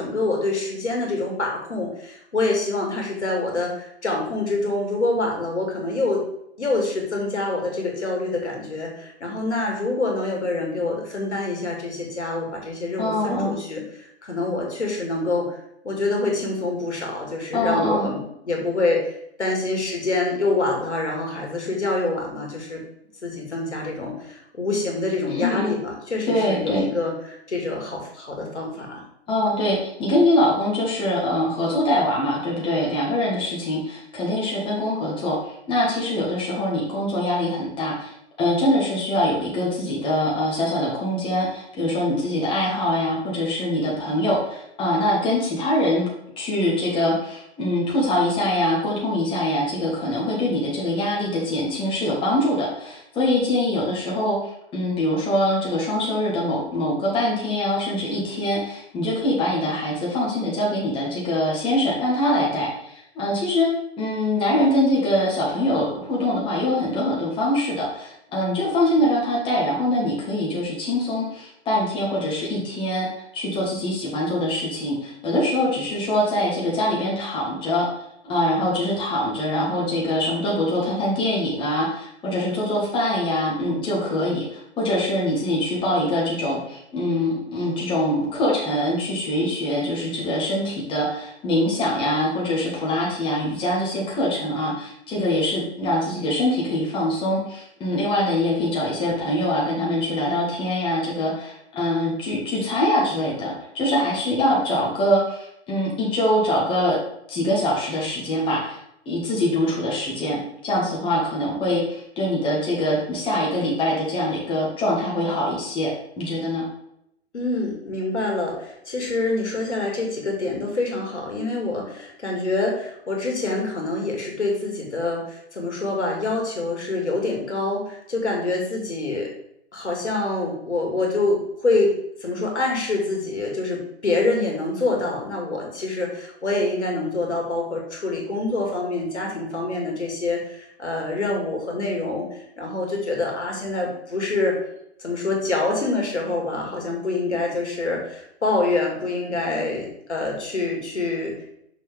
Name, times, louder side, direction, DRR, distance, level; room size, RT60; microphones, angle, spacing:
voice 1, 0.0-6.2 6.6-15.6 15.8-22.8 23.2-29.0 117.3-129.3 129.7-131.9 132.2-144.6 145.0-151.4, left 2 dB, 80° left, 0 dB, 2.1 m, -26 dB
voice 2, 13.0-13.5 17.5-18.1 25.3-25.7 26.3-26.9 29.3-35.4 35.7-46.1 46.4-63.7 64.0-73.1 73.3-77.9 78.2-107.0 107.3-108.8 109.0-116.6, left 1 dB, 15° left, -4 dB, 1.7 m, -23 dB
6.2 x 5.4 x 3.5 m, 0.76 s
figure-of-eight pair, 120°, 34 cm